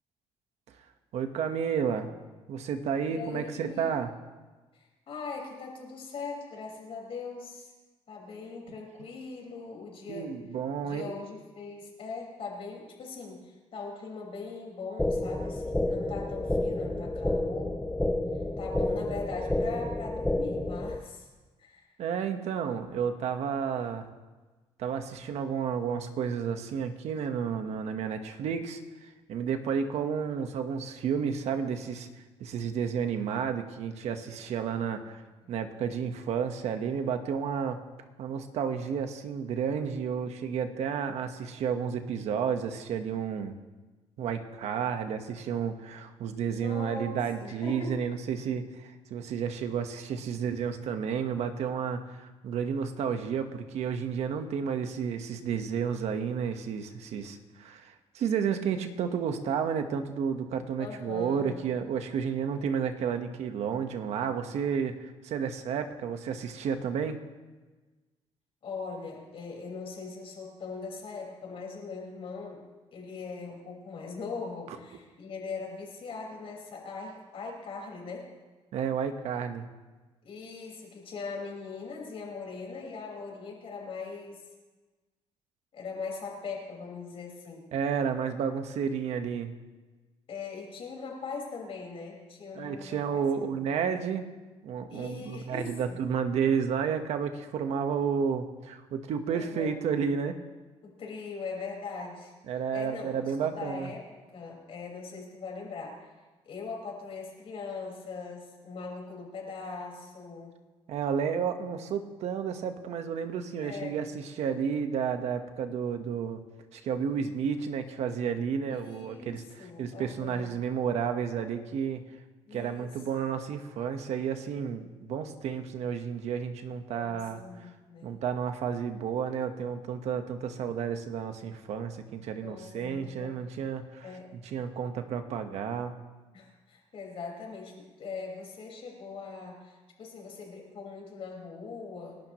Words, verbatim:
Oi Camila, você tá E aí? Como é que você aí? tá? Ah, aqui tá tudo certo, graças a Deus. Tá bem tranquilo. O dia, Que bom, dia hein? hoje fez, é, tá bem, tipo assim, tá um clima bem bom, sabe assim, não tá tão frio, não tá calor. Tá bom, na verdade, para para dormir, mas É, então, eu tava, tava assistindo alguma- algumas coisas assim aqui, né, no- no- na minha Netflix. Eu me deparei com alguns, alguns filmes, sabe, desses, desses desenhos animados que a gente assistia lá na, na época de infância ali. Me bateu uma, uma nostalgia assim grande. Eu cheguei até a assistir alguns episódios, assisti ali um. O iCarly, assistiam os desenhos ali da nossa. Disney. Não sei se, se você já chegou a assistir esses desenhos também. Me bateu uma, uma grande nostalgia, porque hoje em dia não tem mais esse- esses desenhos aí, né? Esses, esses, esses desenhos que a gente tanto gostava, né? Tanto do, do Cartoon Network, Aham. que eu acho que hoje em dia não tem mais aquela Nickelodeon lá. Você, você é dessa época? Você assistia também? Olha, é, eu não sei se eu sou tão dessa época, mas o meu irmão, ele é um pouco mais novo e ele era viciado nessa i- iCarly, né? É, o iCarly. Isso, que tinha a menina, Zinha Morena, e a lourinha, que era mais, era mais sapeca, vamos dizer assim. Era mais bagunceirinha ali. É, e tinha um rapaz também, né? Tinha Aí um tinha o, o rapazinho. nerd, um, um- um nerd da Isso, turma deles lá, e acaba que formava o, o trio perfeito aham. ali, né? O trio, é verdade. Era, É, era, não, era eu bem sou da bacana. época, é, não sei se tu vai lembrar. Eu, a Patroa e as Crianças, o Maluco no Pedaço. É, eu, le- eu não sou tão dessa época, mas eu lembro sim, eu já cheguei a É, assistir ali da, da época do, do. Acho que é o Will Smith, né, que fazia ali, né? O, aqueles, isso, aqueles personagens aham, memoráveis ali que, que era muito bom na isso. nossa infância. E assim, bons tempos, né? Hoje em dia a gente não tá. Nossa, muito, Não né? tá numa fase boa, né? Eu tenho tanta, tanta saudade assim da nossa infância, que a gente era Nossa, inocente, né? Não amiga. tinha, não É, tinha conta para pagar. exatamente. É, você chegou a, tipo assim, você brincou muito na rua.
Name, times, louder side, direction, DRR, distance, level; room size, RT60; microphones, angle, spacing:
voice 1, 1.1-2.1 2.5-4.1 10.1-11.2 22.0-24.1 24.8-35.2 35.5-37.8 38.2-43.5 44.2-67.2 78.7-79.7 87.7-89.5 92.5-94.2 94.6-100.4 102.5-103.9 110.9-116.4 116.7-122.0 122.5-127.7 128.0-135.9, right 7 dB, 80° right, 7 dB, 1.4 m, -31 dB
voice 2, 3.1-3.9 4.7-7.7 8.1-10.3 10.8-17.8 18.6-21.3 21.6-21.9 28.0-28.1 35.4-35.5 46.6-48.1 60.8-61.5 68.6-72.7 72.9-78.3 80.2-84.4 85.7-87.7 90.3-93.6 94.9-96.0 99.3-99.7 100.8-102.3 102.7-103.1 103.4-106.1 106.4-110.6 113.6-114.0 118.7-120.5 122.5-122.9 126.9-128.1 132.4-133.4 134.0-134.3 136.3-142.2, left 4 dB, 55° left, -1 dB, 5.2 m, -40 dB
sound 1, 15.0-21.0, left 1 dB, 10° left, 0.9 m, -30 dB
29.0 x 12.0 x 3.2 m, 1.3 s
cardioid pair, 120°, 11 cm